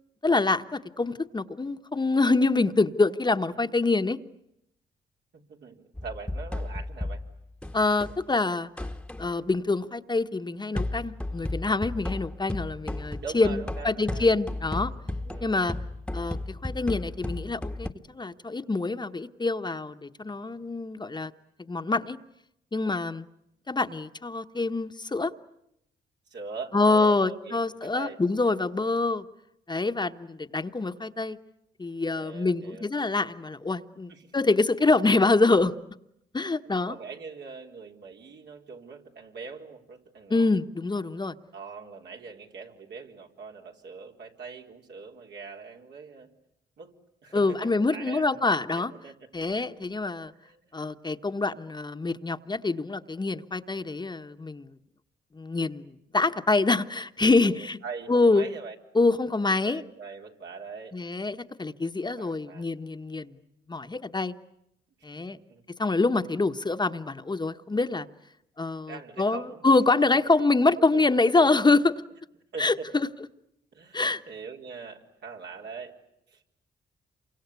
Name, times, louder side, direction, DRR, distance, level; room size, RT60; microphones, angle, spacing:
voice 1, 0.2-4.2 7.7-8.7 9.2-13.6 13.8-14.9 15.4-15.7 16.1-16.4 16.6-17.9 18.1-21.3 21.7-22.2 22.7-23.2 23.7-25.3 26.7-29.2 29.7-31.4 31.8-35.7 36.3-36.9 40.3-41.3 47.3-48.9 49.3-50.3 50.7-54.7 55.4-57.8 58.1-58.4 58.9-59.8 60.9-63.4 63.7-64.3 65.0-65.4 65.8-68.1 68.6-68.9 69.2-71.9 72.6-73.1 73.9-74.2, left 3 dB, 25° left, 8 dB, 1.1 m, -25 dB
voice 2, 5.3-7.2 13.2-14.3 15.2-15.7 26.3-28.2 32.1-32.9 34.1-34.4 36.6-40.5 41.5-46.3 46.8-46.9 47.2-48.3 48.7-49.3 50.4-50.9 57.5-58.8 59.7-61.0 62.2-62.7 65.1-65.2 65.5-65.6 68.9-70.1 70.8-71.0 72.5-72.9 73.7-76.0 76.3-76.4, right 5 dB, 75° right, 0 dB, 4.0 m, -42 dB
sound 1, 5.9-8.2 8.8-9.3 10.8-17.9, left 1 dB, 5° left, 1.2 m, -34 dB
28.0 x 24.5 x 8.3 m, 0.79 s
cardioid pair, 80°, 18 cm